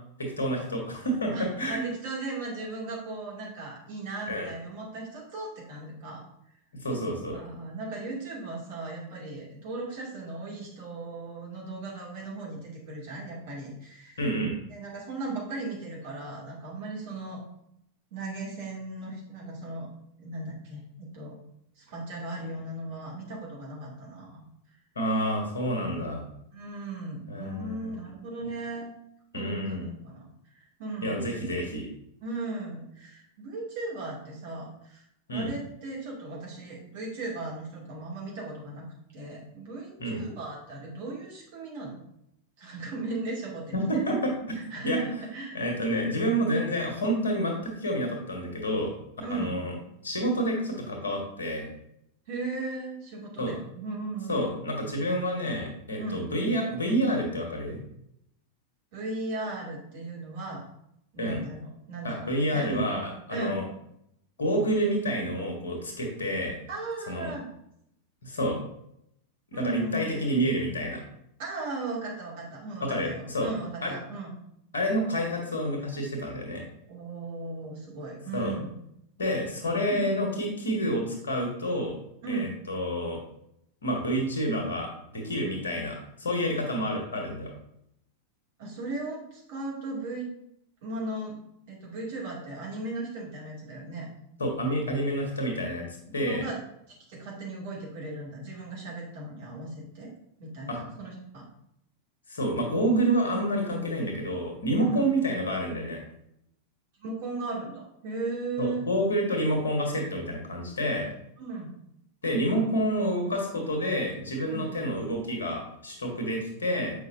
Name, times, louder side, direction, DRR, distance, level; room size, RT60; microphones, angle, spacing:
voice 1, 0.2-1.9 4.3-4.5 6.8-7.4 14.2-14.5 24.9-26.2 27.3-27.9 29.3-29.9 31.0-31.9 35.3-35.5 40.0-40.3 43.7-44.6 44.8-45.0 45.5-48.9 49.3-49.7 50.0-51.7 53.4-53.5 54.3-57.8 61.2-61.4 62.0-63.0 63.3-63.6 64.4-66.6 67.1-67.3 68.2-68.6 69.5-71.0 72.8-73.5 73.8-73.9 74.7-76.6 78.3-78.5 79.2-81.9 82.3-83.2 83.8-87.5 94.4-95.9 96.1-96.4 100.7-100.8 102.3-106.0 108.6-111.1 112.2-116.9, equal, 70° left, 2 dB, 1.6 m, -28 dB
voice 2, 1.3-6.2 6.9-7.0 7.3-14.2 14.7-17.4 18.1-19.9 20.2-21.4 21.8-24.4 25.9-26.1 26.5-28.9 29.3-31.2 32.2-35.0 35.3-38.9 39.1-42.0 42.6-44.0 44.5-45.6 46.5-46.7 49.2-49.6 52.3-54.6 56.0-56.2 58.9-60.7 61.1-62.8 63.3-63.6 66.7-67.5 69.5-70.1 71.4-74.3 76.9-78.7 79.9-80.1 82.2-82.5 88.6-90.3 90.8-91.4 91.7-94.1 96.1-96.6 96.9-100.1 100.4-101.5 104.8-105.1 107.0-108.8 111.4-111.8 114.5-114.7, right 2 dB, 50° right, -3 dB, 2.4 m, -37 dB
7.8 x 5.5 x 2.7 m, 0.77 s
figure-of-eight pair, 90°, 0 cm